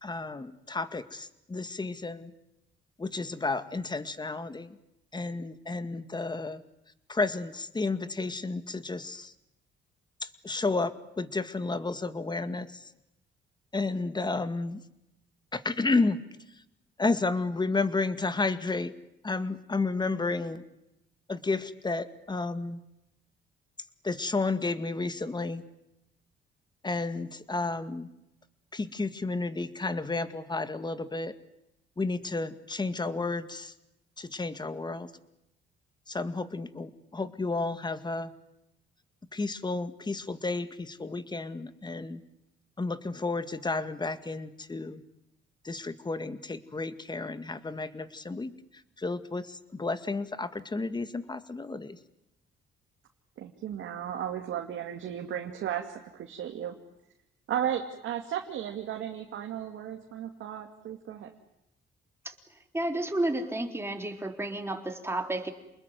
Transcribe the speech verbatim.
um, topics this season, which is about intentionality and and the presence, the invitation to just show up with different levels of awareness. And um, as I'm remembering to hydrate, I'm I'm remembering a gift that um, that Sean gave me recently, and um, P Q community kind of amplified a little bit. We need to change our words to change our world. So I'm hoping, hope you all have a, a peaceful, peaceful day, peaceful weekend, and I'm looking forward to diving back into this recording. Take great care and have a magnificent week filled with blessings, opportunities, and possibilities. Thank you, Mel. Always love the energy you bring to us. I appreciate you. All right, uh, Stephanie, have you got any final words, final thoughts? Please go ahead. Yeah, I just wanted to thank you, Angie, for bringing up this topic.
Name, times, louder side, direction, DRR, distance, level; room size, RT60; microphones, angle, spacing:
voice 1, 0.0-2.3 3.0-4.8 5.1-6.6 7.1-9.3 10.2-12.9 13.7-14.8 15.5-16.2 17.0-18.9 19.2-20.6 21.3-22.8 24.0-25.6 26.8-28.1 28.7-31.3 32.0-33.7 34.2-35.1 36.1-38.3 39.3-42.2 42.8-45.0 45.6-48.5 49.0-52.0, left 3 dB, 20° left, 11 dB, 2.1 m, -32 dB
voice 2, 53.4-56.7 57.5-61.3, right 10 dB, 75° right, 2 dB, 2.4 m, -35 dB
voice 3, 62.7-65.5, right 1 dB, 10° right, 4 dB, 3.8 m, -31 dB
29.5 x 21.0 x 9.6 m, 0.87 s
cardioid pair, 90°, 20 cm